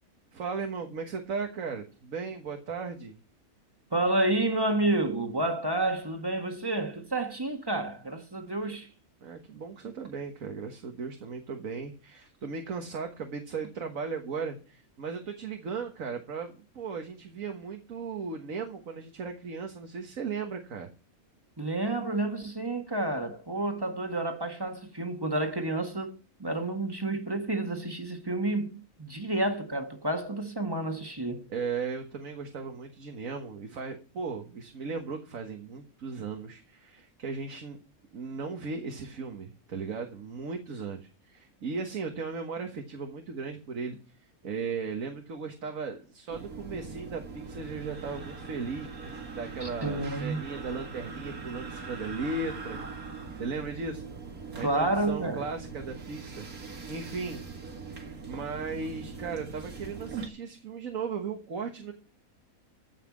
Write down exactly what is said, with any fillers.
Fala, irmão, como é que você tá, cara? Tudo bem? Boa tarde. Fala aí, meu amigo. Boa tarde, tudo bem e você? Tudo certinho, cara. Graças a Deus. Ah, que bom que você tá bem, cara. Graças a Deus também tô bem. Tô meio cansado, acabei de sair do trabalho agora. Mas eu tô te ligando, cara, pra... Pô, a gente via muito Nemo quando a gente era criança. Não sei se você lembra, cara. Lembro, lembro sim, cara. Pô, tá doido. Eu era apaixonado nesse filme. Quando eu era criança, era um dos meus preferidos. Assisti esse filme direto, cara. Quase toda semana eu assistia. É, eu também gostava muito de Nemo. E faz... Pô, isso me lembrou que fazem muitos anos que a gente não vê esse filme, tá ligado? Muitos anos. E assim, eu tenho uma memória afetiva muito grande por ele. É, lembro que eu gostava só do comecinho da Pixar, eu já estava muito feliz daquela ceninha da lanterninha pulando em cima da letra. Você lembra disso? A Claro, introdução cara. clássica da Pixar. Enfim, mas cara, eu tava querendo assistir esse filme de novo. Eu vi o corte no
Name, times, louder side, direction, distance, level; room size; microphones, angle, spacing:
voice 1, 0.3-3.2 9.2-20.9 31.5-37.8 38.1-52.8 53.4-54.0 54.5-57.4 57.9-61.9, right 5 dB, 70° right, 1.8 m, -37 dB
voice 2, 3.9-8.9 21.6-31.4 49.6-50.4 54.6-55.4, right 2 dB, 15° right, 1.5 m, -30 dB
sound 1, 46.3-60.3, right 4 dB, 85° right, 2.6 m, -41 dB
15.0 x 5.7 x 7.3 m
omnidirectional pair, 1.5 m